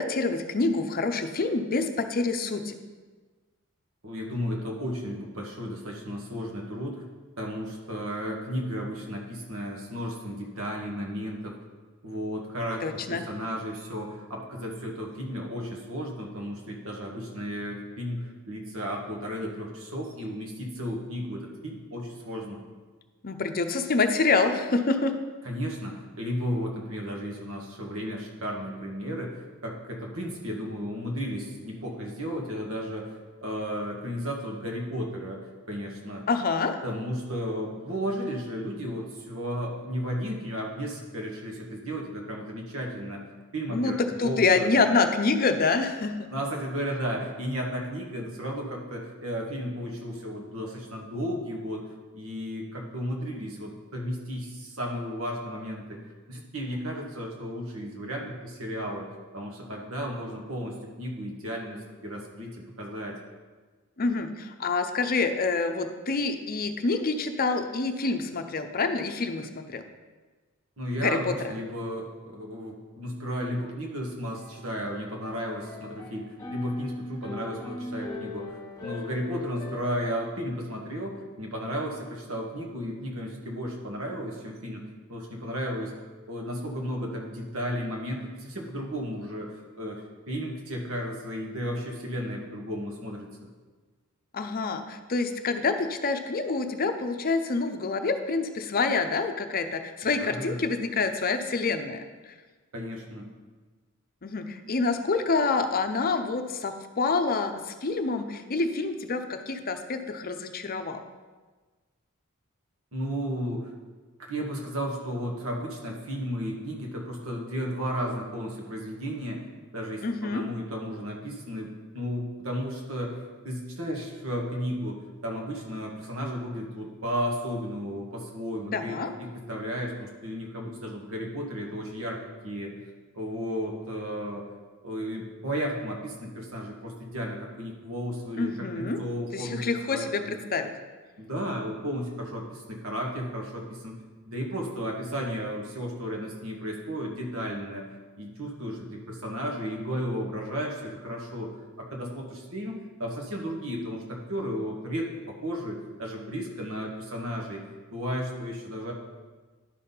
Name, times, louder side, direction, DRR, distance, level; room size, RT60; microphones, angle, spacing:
voice 1, 0.0-2.8 12.8-13.3 23.2-25.2 36.3-36.8 43.7-46.3 64.0-69.8 71.0-71.3 94.3-102.0 104.2-111.0 120.0-120.4 128.5-129.1 138.4-139.0 139.3-140.7, left 4 dB, 45° left, 7 dB, 0.6 m, -27 dB
voice 2, 4.0-7.0 7.4-11.5 12.0-22.6 25.4-33.1 33.4-36.2 36.8-43.2 43.5-44.7 46.3-51.8 52.1-56.0 56.3-63.2 70.8-84.8 85.1-85.9 86.3-93.3 100.0-100.6 102.7-103.3 112.9-113.7 114.2-119.4 119.7-123.2 123.4-132.8 133.1-134.5 134.8-140.4 141.2-143.9 144.2-147.9 148.2-151.5 151.8-158.9, equal, 75° right, 0 dB, 1.6 m, -34 dB
sound 1, 74.3-79.8, left 1 dB, 20° left, 1.6 m, -39 dB
11.0 x 4.2 x 5.5 m, 1.3 s
head